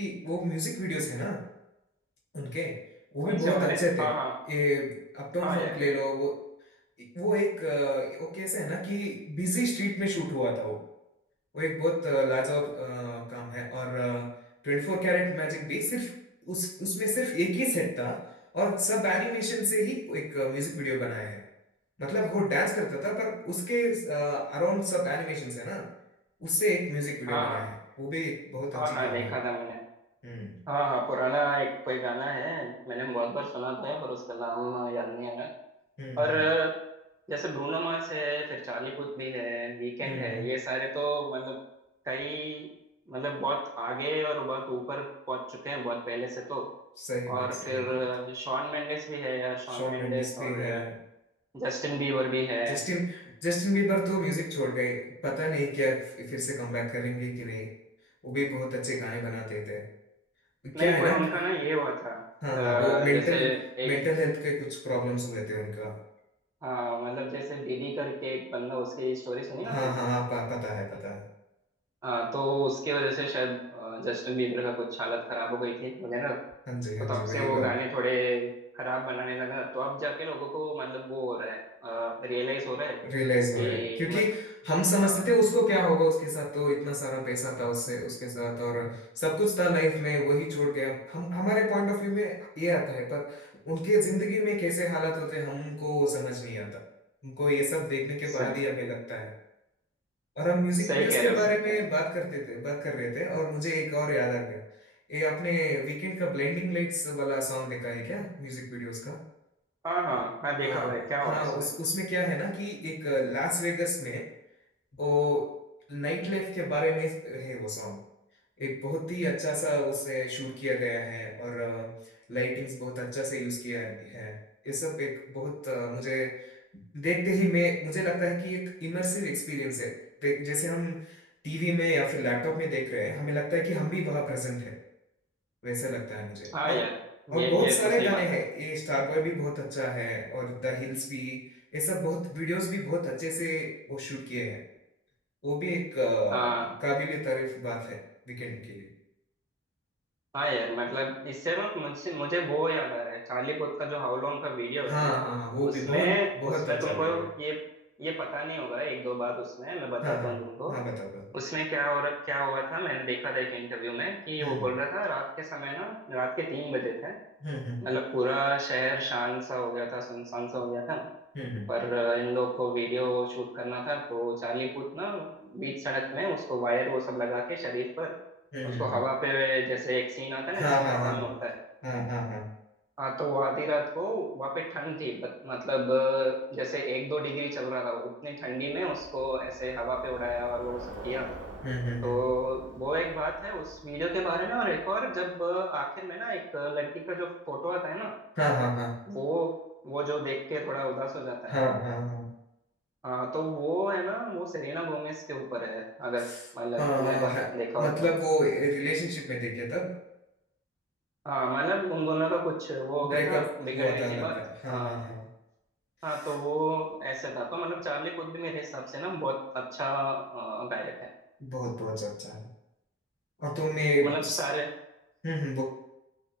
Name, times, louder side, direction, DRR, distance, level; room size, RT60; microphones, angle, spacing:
voice 1, 0.0-1.4 2.3-2.8 3.1-4.1 4.5-6.3 7.1-10.8 11.5-14.3 14.6-16.1 16.4-18.2 18.5-21.4 22.0-25.9 26.4-27.7 28.0-29.3 30.2-30.6 36.0-36.3 40.0-40.4 47.0-48.0 49.8-50.9 52.7-57.7 58.2-59.9 60.8-61.2 62.4-63.5 63.8-65.9 69.6-71.2 76.7-77.7 83.0-96.8 97.2-99.3 100.4-104.6 105.1-109.2 110.6-110.9 111.2-114.2 115.0-115.5 115.9-118.0 118.6-121.9 122.3-124.4 124.6-126.6 126.9-129.9 130.2-131.2 131.4-134.7 135.6-136.8 137.3-141.4 141.7-144.6 145.4-146.5 146.8-148.0 148.3-148.9 154.9-156.1 156.4-157.2 160.0-160.3 160.7-161.2 164.4-164.7 167.4-167.8 171.3-171.7 178.5-179.0 180.5-181.3 181.8-182.4 191.6-192.2 198.4-199.0 201.5-202.3 206.8-207.5 207.8-209.9 213.1-213.4 213.7-215.2 216.2-216.3 221.4-222.5 223.4-224.4 225.2-225.6, equal, 55° left, -3 dB, 0.7 m, -29 dB
voice 2, 3.2-4.3 5.4-5.8 27.3-27.6 28.7-29.8 30.7-35.5 36.2-36.8 37.3-41.6 42.0-42.7 43.1-46.7 47.3-50.8 51.5-52.8 60.7-62.2 62.5-64.0 66.6-70.0 72.0-76.4 77.0-83.0 83.6-84.2 85.0-85.2 98.3-98.6 100.9-101.8 109.8-111.7 136.5-136.9 137.3-138.2 146.3-146.7 150.3-155.1 155.6-157.6 158.0-160.8 161.3-167.2 167.8-171.1 171.7-178.1 178.6-181.5 183.0-191.3 192.0-198.1 199.1-199.6 199.8-201.5 203.0-206.3 206.5-208.1 211.2-214.4 214.7-215.0 216.0-221.1 224.0-224.7, right 1 dB, 15° right, -1 dB, 0.4 m, -31 dB
Bicycle, 188.6-195.1, right 1 dB, 65° right, 0.6 m, -46 dB
2.5 x 2.2 x 2.4 m, 0.86 s
head